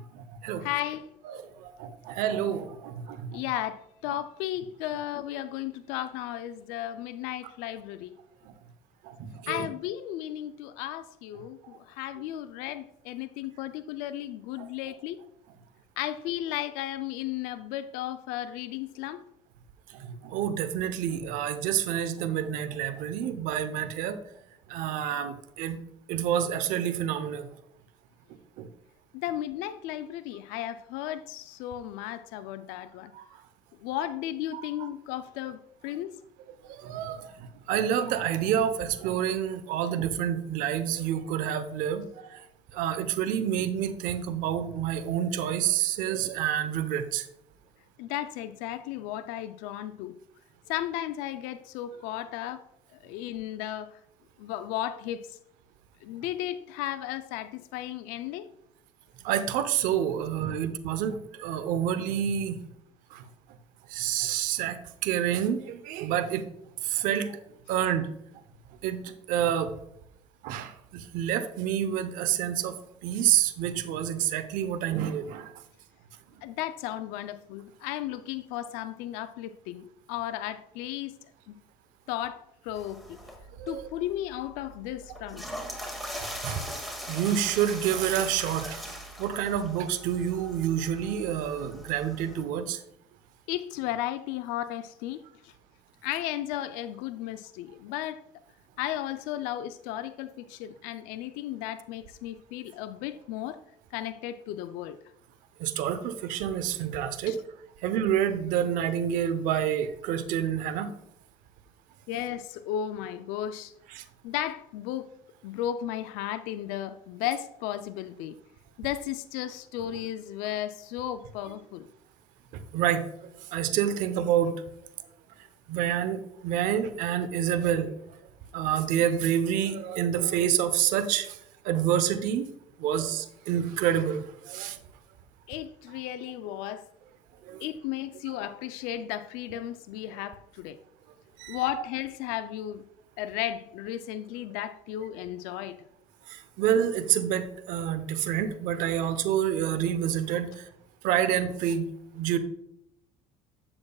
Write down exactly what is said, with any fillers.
Hello. Hi. Hello. Yeah, topic uh, we are going to talk now is the Midnight Library. I have Okay. been meaning to ask you, have you read anything particularly good lately? I feel like I am in a bit of a reading slump. Oh, definitely. Uh, I just finished The Midnight Library by Matt Haig. Um, it it was absolutely phenomenal. The Midnight Library, I have heard so much about that one. What did you think of the prince? I love the idea of exploring all the different lives you could have lived. Uh, it really made me think about my own choices and regrets. That's exactly what I drawn to. Sometimes I get so caught up in the wh- what ifs. Did it have a satisfying ending? I thought so. Uh, it wasn't uh, overly saccharine, but it felt earned. It uh, left me with a sense of peace, which was exactly what I needed. That sounds wonderful. I am looking for something uplifting or at least thought provoking to pull me out of this front. You should give it a shot. What kind of books do you usually uh, gravitate towards? It's variety, honesty. I enjoy a good mystery, but I also love historical fiction and anything that makes me feel a bit more connected to the world. Historical fiction is fantastic. Have you read The Nightingale by Kristen Hanna? Yes, oh my gosh. That book broke my heart in the best possible way. The sister stories were so powerful. Right. I still think about Van, Van and Isabel. Uh, their bravery in the face of such adversity was incredible. It really was. It makes you appreciate the freedoms we have today. What else have you read recently that you enjoyed? Well, it's a bit uh, different, but I also uh, revisited Pride and Prejudice.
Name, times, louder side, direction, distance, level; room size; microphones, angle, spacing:
voice 1, 0.0-0.7 1.3-3.4 9.0-9.7 19.9-24.2 24.7-25.8 26.1-27.5 28.6-28.7 33.1-33.2 34.5-34.6 36.7-42.4 42.7-47.3 59.2-62.6 63.1-63.2 63.9-66.5 66.8-67.4 67.7-68.1 68.8-69.7 70.4-72.8 73.0-75.5 83.6-83.9 86.4-86.6 87.1-92.8 105.6-107.4 107.8-110.9 113.9-114.0 122.5-124.5 125.7-128.2 128.5-131.4 131.6-132.5 132.8-134.8 137.5-137.7 141.4-141.6 146.3-150.7 151.0-151.9 152.1-152.4, right 10 dB, 70° right, 0.8 m, -28 dB
voice 2, 0.6-1.1 3.3-8.1 9.5-15.2 16.0-19.2 29.1-33.1 33.8-36.1 48.0-50.2 50.7-52.6 52.9-54.0 54.4-55.4 56.0-58.5 76.4-81.6 82.1-83.2 83.7-85.5 86.4-86.7 93.5-95.5 96.0-98.2 98.8-103.6 103.9-105.0 107.3-107.4 112.1-113.7 114.2-115.2 115.4-118.4 118.8-121.9 135.5-136.9 137.6-140.8 141.5-142.8 143.2-145.9, left 12 dB, 80° left, 0.5 m, -34 dB
sound 1, 82.7-92.4, equal, ahead, 2.0 m, -41 dB
8.6 x 7.4 x 2.3 m
supercardioid pair, 85°, 14 cm